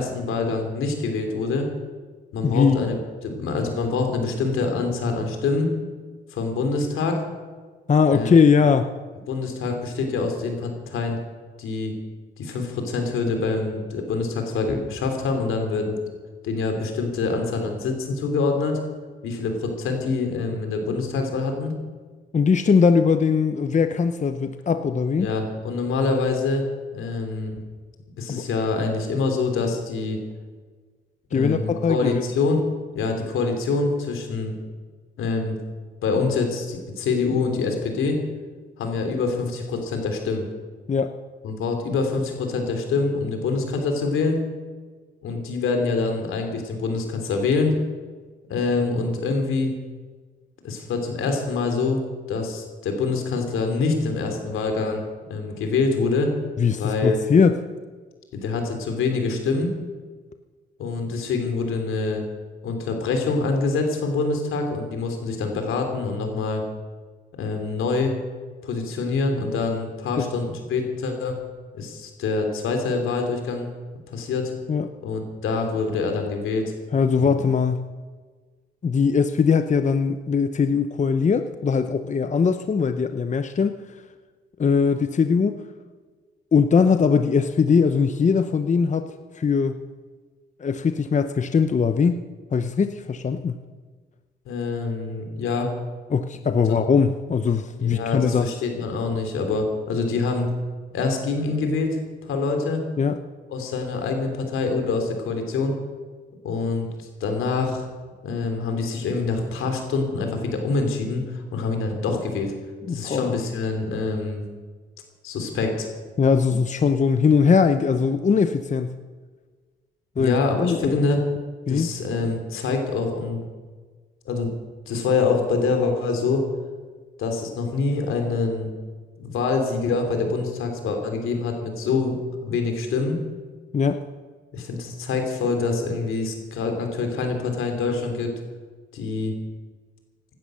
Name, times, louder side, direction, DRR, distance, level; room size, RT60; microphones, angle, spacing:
voice 1, 0.0-1.7 2.3-3.0 3.2-5.7 6.3-7.2 8.1-8.3 9.3-11.2 11.6-12.0 12.4-16.0 16.4-18.8 19.2-21.7 25.2-26.7 26.9-27.6 28.2-30.2 31.3-32.6 32.9-34.6 35.2-35.6 36.0-38.2 38.8-40.5 41.4-44.4 45.2-47.8 48.5-49.8 50.6-52.0 52.3-55.0 55.3-56.3 56.7-57.2 58.3-59.7 60.8-62.2 62.6-66.6 67.4-68.2 68.6-71.4 71.7-73.7 74.1-74.5 75.0-76.7 77.2-77.4 94.4-95.7 96.7-96.8 97.8-100.5 100.9-102.0 102.3-102.8 103.5-105.7 106.4-107.9 108.2-112.5 112.9-114.4 115.2-115.9 120.2-121.2 121.7-123.5 124.2-124.5 124.9-126.4 127.2-128.7 129.2-132.2 132.4-133.2 134.5-138.3 138.9-139.3, left 4 dB, 80° left, 4 dB, 3.3 m, -25 dB
voice 2, 2.4-2.9 7.9-8.9 22.3-25.3 28.3-28.5 31.3-32.2 40.9-41.2 56.6-57.6 70.2-70.3 74.7-74.9 76.9-77.9 78.8-83.8 84.6-85.6 86.5-89.8 90.6-92.2 92.5-93.6 96.1-98.5 103.0-103.2 112.9-113.4 116.2-119.0 120.2-121.0 121.7-121.9 133.7-134.0, left 5 dB, 35° left, 9 dB, 0.8 m, -20 dB
17.0 x 12.0 x 6.4 m, 1.4 s
cardioid pair, 75°, 21 cm